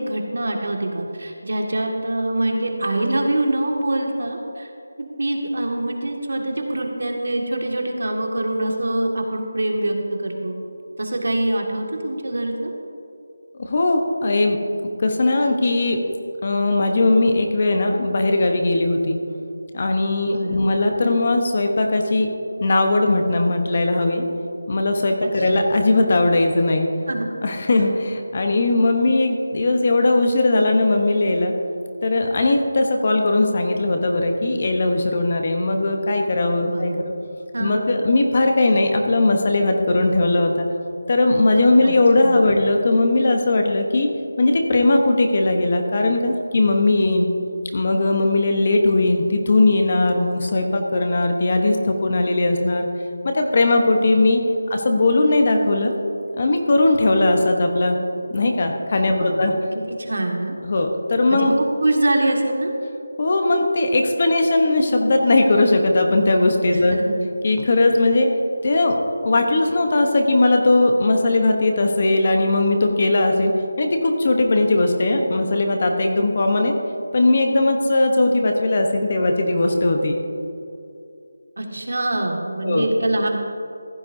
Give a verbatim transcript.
घटना आठवते का? ज्याच्यात अ, म्हणजे आय लव्ह यू न बोलता मी अ, म्हणजे स्वतःच्या कृत्यांनी छोटे-छोटे कामं करून असं आपण प्रेम व्यक्त करतो. तसं काही आठवतं तुमच्या घरचं? हो. ए कसं ना, की अ, माझी मम्मी एक वेळ ना बाहेरगावी गेली होती आणि बरं. मला तर मुळात स्वयंपाकाची नावड म्हटणं म्हटलायला हवी. मला स्वयंपाक करायला अच्छा. अजिबात आवडायचं नाही. हां. आणि मम्मी एक दिवस एवढा उशीर झाला ना मम्मीला यायला, तर आणि तसं कॉल करून सांगितलं होतं बरं, की यायला उशीर होणार आहे. मग काय करावं, काय बरं. करावं? मग हां. मी फार काही नाही, आपला मसाले भात करून ठेवला होता. तर माझ्या मम्मीला अच्छा. एवढं आवडलं, की मम्मीला असं वाटलं, की म्हणजे ते प्रेमापोटी केला गेला. कारण का? की मम्मी येईन, मग मम्मीला लेट होईल, तिथून येणार, मग स्वयंपाक करणार, ती आधीच थकून आलेली असणार. मग त्या प्रेमापोटी मी असं बोलून नाही दाखवलं, अ, मी करून ठेवला असाच आपला, नाही का, खाण्यापुरता. वाह! किती छान ना. हो, तर मग म्हणजे खूप खुश झाली असेल ना? हो, मग ते एक्सप्लेनेशन शब्दात नाही करू शकत आपण त्या गोष्टीचं, की खरंच म्हणजे ते वाटलंच नव्हतं असं, की मला तो मसाले भात येत असेल आणि मग मी तो केला असेल आणि ती खूप छोटेपणीची गोष्ट आहे हां. मसाले भात आता एकदम कॉमन आहे. पण मी एकदमच अ, चौथी पाचवी ला असेन तेव्हाची ती गोष्ट होती. अच्छा. म्हणजे हो. इतक्या लहान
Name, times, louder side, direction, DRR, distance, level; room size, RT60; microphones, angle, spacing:
voice 1, 0.0-4.7 5.0-10.5 11.0-12.7 20.3-20.6 25.2-25.6 27.1-27.3 36.6-37.0 37.5-37.9 41.8-41.9 42.2-42.6 59.1-59.5 60.0-60.6 61.3-62.7 66.7-67.2 81.6-83.3, right 1 dB, 65° right, 1 dB, 1.8 m, -24 dB
voice 2, 13.6-14.6 15.0-16.0 16.4-19.2 19.7-22.3 22.6-24.2 24.7-26.9 27.4-31.5 32.0-37.1 37.6-40.7 41.1-44.1 44.4-47.3 47.7-52.9 53.2-54.4 54.7-55.9 56.4-58.0 58.3-59.6 60.6-61.6 63.2-67.0 67.4-68.3 68.6-69.0 69.2-73.5 73.8-76.7 77.1-80.1 82.6-82.9, left 2 dB, 30° left, 4 dB, 0.9 m, -19 dB
15.0 x 11.0 x 2.6 m, 2.6 s
figure-of-eight pair, 175°, 0 cm